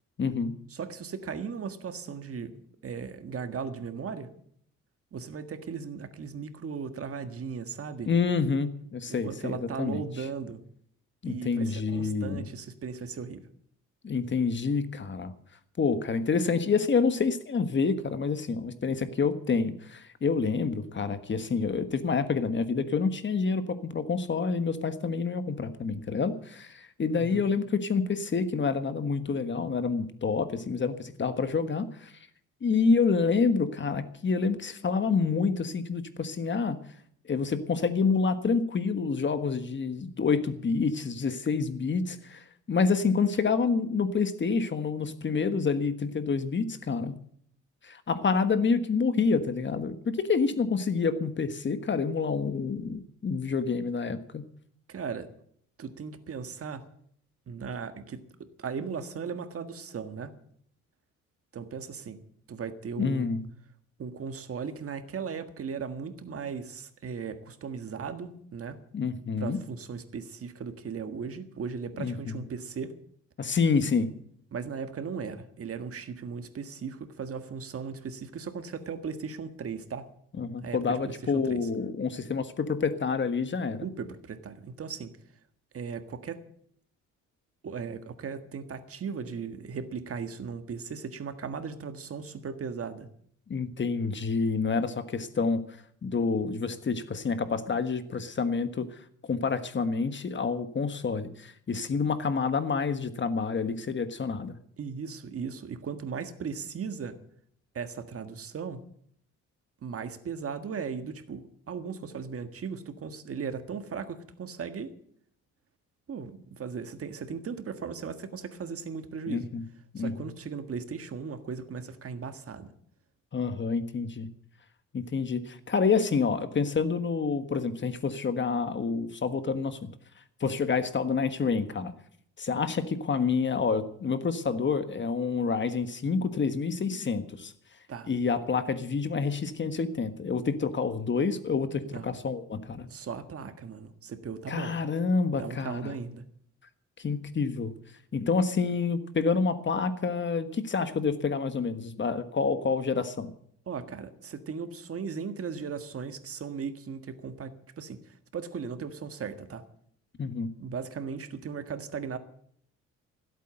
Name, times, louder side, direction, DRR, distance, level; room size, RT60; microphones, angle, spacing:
voice 1, 0.2-0.5 8.1-10.0 11.2-12.5 14.0-15.3 15.8-32.1 32.6-36.8 37.3-47.1 47.8-54.4 63.0-63.5 68.9-69.6 72.0-72.4 73.4-74.1 80.4-83.8 93.5-95.6 96.0-104.5 119.3-119.7 119.9-120.1 123.3-124.3 124.9-129.9 130.4-131.9 132.4-137.5 138.1-142.9 144.5-145.9 147.0-147.7 148.1-153.3 160.2-160.5, left 5 dB, 40° left, 11 dB, 1.4 m, -28 dB
voice 2, 0.7-2.6 2.8-4.3 5.1-8.1 9.1-10.6 11.3-13.4 27.1-27.5 54.9-55.3 55.8-56.8 57.5-60.3 61.5-62.2 62.5-63.3 64.0-68.8 69.4-72.9 74.5-80.1 80.6-81.6 83.8-85.2 85.7-86.4 87.6-93.1 104.8-107.2 107.7-108.8 109.8-114.9 116.1-119.5 120.0-122.7 137.9-138.1 141.9-142.2 142.9-144.8 145.4-146.2 153.7-159.6 160.6-162.2, right 6 dB, 50° right, 9 dB, 1.6 m, -37 dB
16.0 x 8.5 x 8.9 m, 0.65 s
cardioid pair, 90°, 30 cm